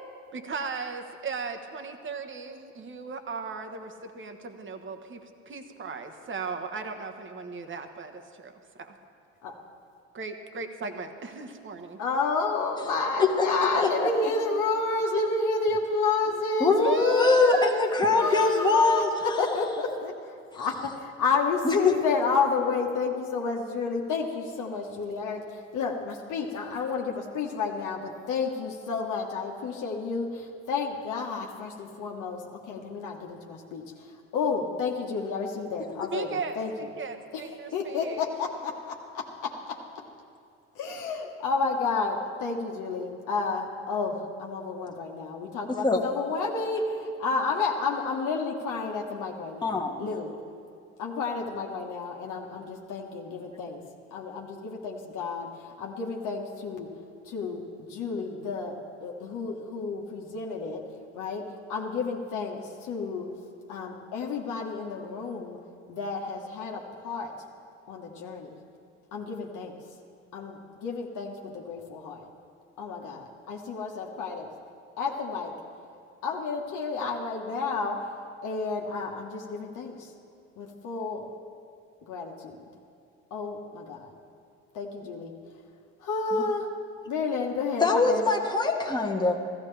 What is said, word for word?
because uh, twenty thirty, you are the recipient of the Nobel Peace Prize. So I don't know if anyone knew that, but it's true. So uh, great, great segment this morning. Oh my God! Let me hear the roars. Let me hear the applauses. And the crowd goes wild. I received that all the way. Thank you so much, Julie. Thank you so much, Julie. I gotta, look, my speech, I, I don't want to give a speech right now, but thank you so much. I appreciate you. Thank God, first and foremost. Okay, let me not get into my speech. Oh, thank you, Julie. I received that. Okay, speak thank it, you. Speak it. Speak your speech. Oh, my God. Thank you, Julie. Uh, oh, I'm overwhelmed right now. We talking about this overwhelming. Uh, I'm, at, I'm, I'm literally crying at the mic right now. Literally. I'm crying at the mic right now, and I'm, I'm just thanking, giving thanks. I'm, I'm just giving thanks to God. I'm giving thanks to to Julie, the who who presented it, right? I'm giving thanks to um, everybody in the room that has had a part on the journey. I'm giving thanks. I'm giving thanks with a grateful heart. Oh my God, I see myself crying at the mic. I'm getting teary-eyed right now, and uh, I'm just giving thanks with full gratitude. Oh my God. Thank you, Julie. Ah, Marilyn, go ahead. That was my point, kind of.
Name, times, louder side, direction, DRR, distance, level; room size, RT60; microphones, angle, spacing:
voice 1, 0.3-5.2 5.5-8.5 8.8-9.0 10.1-12.0 16.8-18.0 36.1-38.2, right 4 dB, 35° right, 6 dB, 1.3 m, -36 dB
voice 2, 12.0-17.7 18.2-20.1 20.5-36.7 37.3-37.4 37.7-40.0 40.7-50.3 51.0-53.8 54.1-56.9 57.2-60.8 61.1-63.3 63.7-65.6 65.9-67.3 67.9-68.5 69.1-69.7 70.3-72.3 72.8-74.5 75.0-75.6 76.2-78.1 78.4-80.1 80.6-81.3 82.0-82.6 83.3-84.1 84.7-85.3 86.0-86.7 87.0-88.2, left 4 dB, 60° left, 0 dB, 1.4 m, -30 dB
voice 3, 13.7-14.1 16.6-19.1 21.6-21.9 45.8-46.0 49.6-50.0 86.3-86.4 87.8-89.4, left 3 dB, 10° left, 1 dB, 1.5 m, -23 dB
15.0 x 14.5 x 3.4 m, 2.4 s
hypercardioid pair, 60°, 35 cm